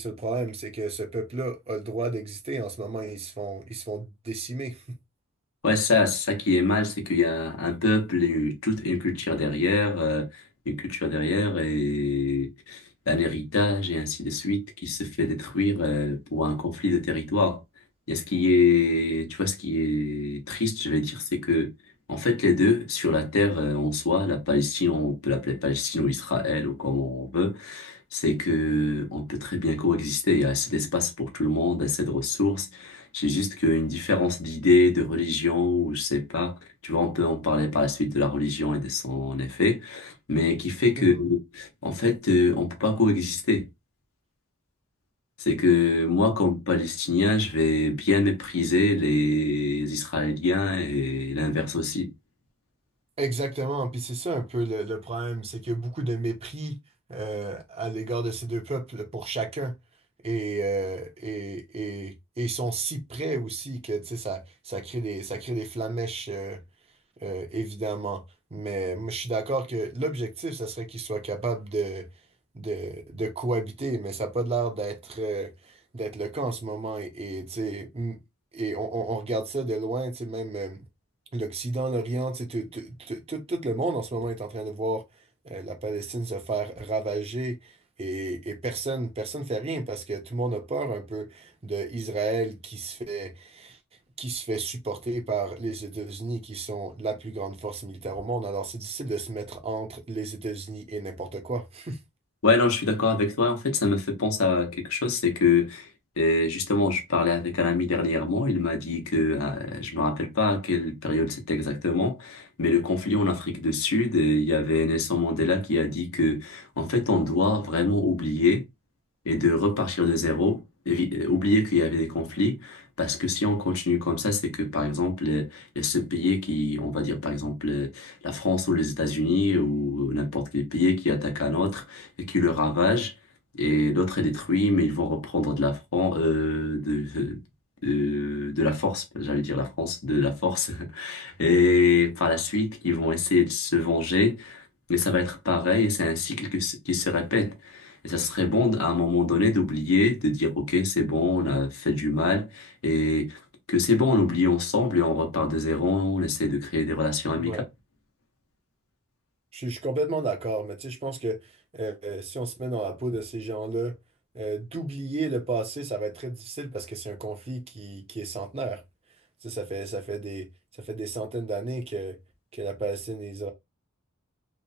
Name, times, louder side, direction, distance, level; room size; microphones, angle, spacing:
voice 1, 0.0-4.8 41.0-41.2 53.2-56.8 57.1-59.7 60.2-66.6 67.2-68.2 68.5-72.1 72.5-75.5 75.9-78.2 78.5-80.8 81.3-85.0 85.4-87.7 88.0-93.8 94.2-102.0 157.4-157.6 159.5-161.4 161.7-163.9 164.3-168.8 169.4-170.5 170.8-172.2 172.5-173.5, right 3 dB, 30° right, 0.5 m, -31 dB
voice 2, 5.6-10.4 10.7-17.6 18.1-21.7 22.1-36.6 36.8-43.6 45.4-52.1 102.4-105.9 106.2-118.6 119.3-133.1 133.6-137.4 137.8-144.6 144.9-153.4 153.7-157.6, left 3 dB, 85° left, 0.7 m, -25 dB
2.9 x 2.0 x 2.6 m
head